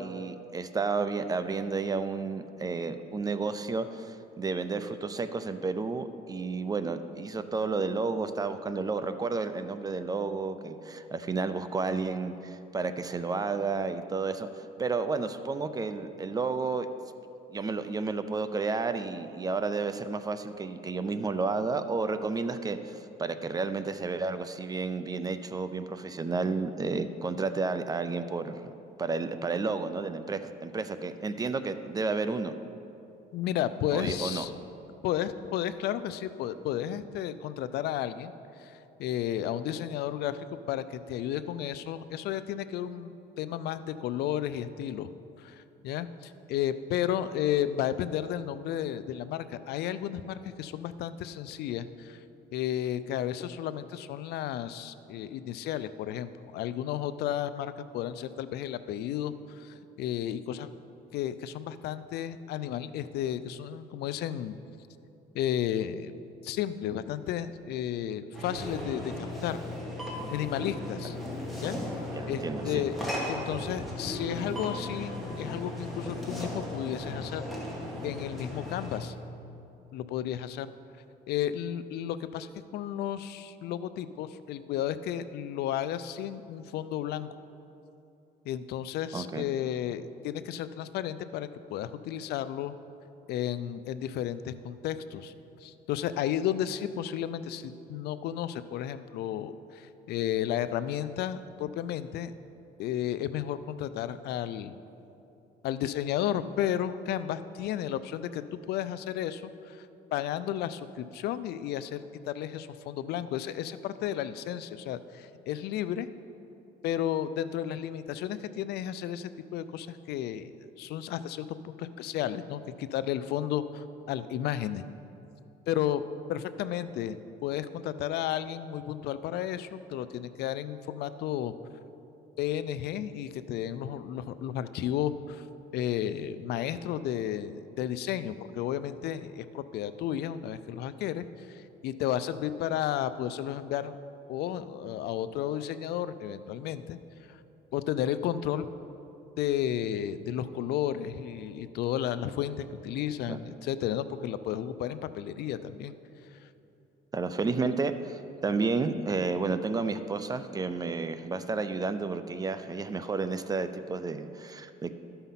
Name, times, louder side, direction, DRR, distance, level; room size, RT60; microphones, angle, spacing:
voice 1, 0.0-14.5 14.8-16.9 17.5-28.7 29.0-32.6 33.9-34.5 72.1-72.8 89.1-89.5 153.3-153.4 157.1-165.0, right 4 dB, 20° right, 11 dB, 0.5 m, -31 dB
voice 2, 33.3-34.5 35.0-38.3 38.6-45.1 45.4-52.2 52.5-60.7 61.1-64.6 65.3-66.1 66.4-69.6 70.3-71.2 71.6-71.8 72.3-73.0 73.3-75.1 75.4-77.5 78.0-79.1 79.9-80.7 81.3-87.3 88.5-92.7 93.3-95.3 95.6-102.3 102.8-104.7 105.6-109.9 110.1-116.1 116.8-124.8 125.7-126.0 126.3-131.5 132.4-135.4 135.7-144.0 144.3-147.0 147.3-147.4 147.7-148.7 149.4-155.9, left 11 dB, 75° left, 13 dB, 0.4 m, -33 dB
sound 1, 68.3-79.0, left 1 dB, ahead, 2.2 m, -36 dB
13.0 x 5.6 x 5.7 m, 2.8 s
cardioid pair, 110°, 17 cm